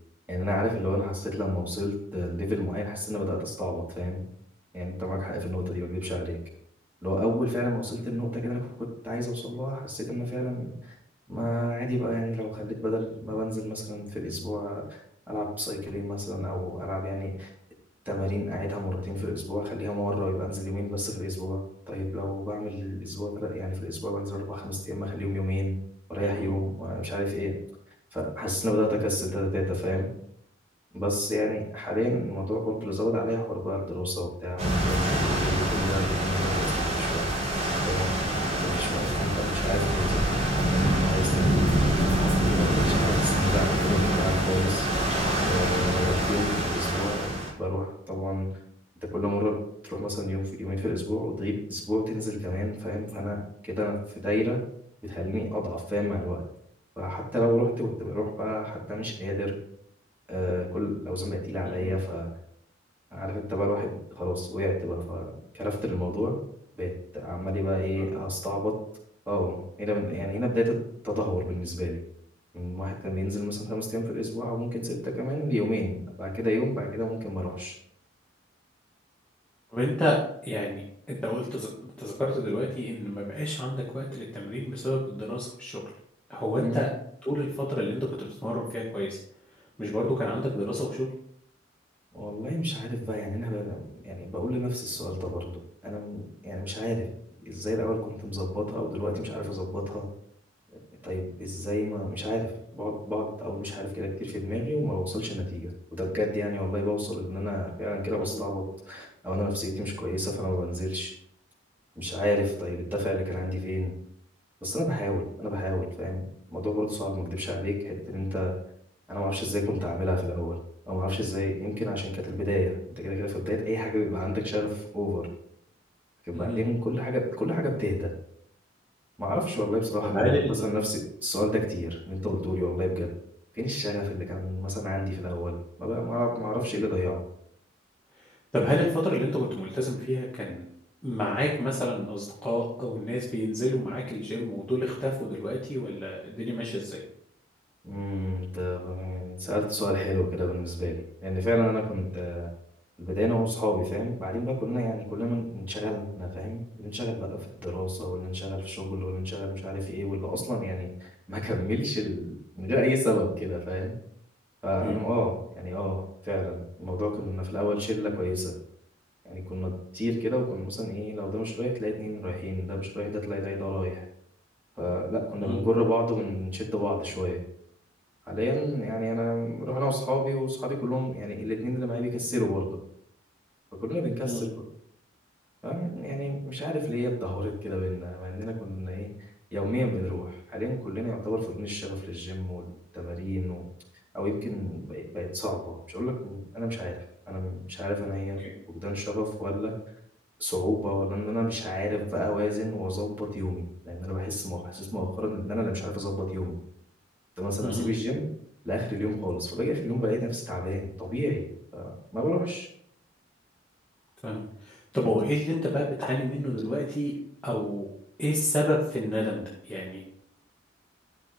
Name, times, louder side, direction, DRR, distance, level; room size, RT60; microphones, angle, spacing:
voice 1, 0.3-4.2 4.7-6.4 7.0-8.8 9.0-10.7 11.3-15.0 15.3-17.5 18.1-25.8 26.1-27.5 28.1-30.1 30.9-37.2 37.8-38.1 38.6-40.2 40.5-41.6 42.0-44.9 45.4-48.5 49.1-49.6 49.8-53.4 53.6-54.6 55.0-56.4 57.0-59.6 60.3-62.3 63.1-66.4 66.8-68.7 69.3-70.8 71.0-72.0 72.5-77.7 86.6-86.8 92.1-97.1 97.5-100.1 101.0-111.1 112.0-113.9 114.6-116.2 116.5-118.5 119.1-120.6 120.9-125.3 126.3-128.1 129.2-133.1 133.5-137.2 147.8-152.5 153.0-164.0 164.6-168.5 169.2-174.0 174.8-177.4 178.3-182.8 183.8-184.6 185.6-193.7 194.1-196.9 197.3-198.4 198.7-199.7 200.4-206.6 207.4-208.2 208.6-211.5 211.7-212.7, left 1 dB, 10° right, -4 dB, 3.9 m, -30 dB
sound 1, 34.6-47.5, right 1 dB, 40° right, 4.4 m, -25 dB
voice 2, 79.7-80.8 81.1-85.8 86.3-86.9 87.2-89.2 89.8-91.1 108.3-108.4 126.3-126.6 130.1-130.7 136.7-136.9 138.2-140.7 141.0-147.0 164.8-165.0 175.4-175.6 184.2-184.4 198.4-198.5 207.6-207.9 214.2-217.1 217.4-217.9 218.2-220.0, equal, 5° left, -7 dB, 2.0 m, -29 dB
12.5 x 7.6 x 3.6 m, 0.67 s
head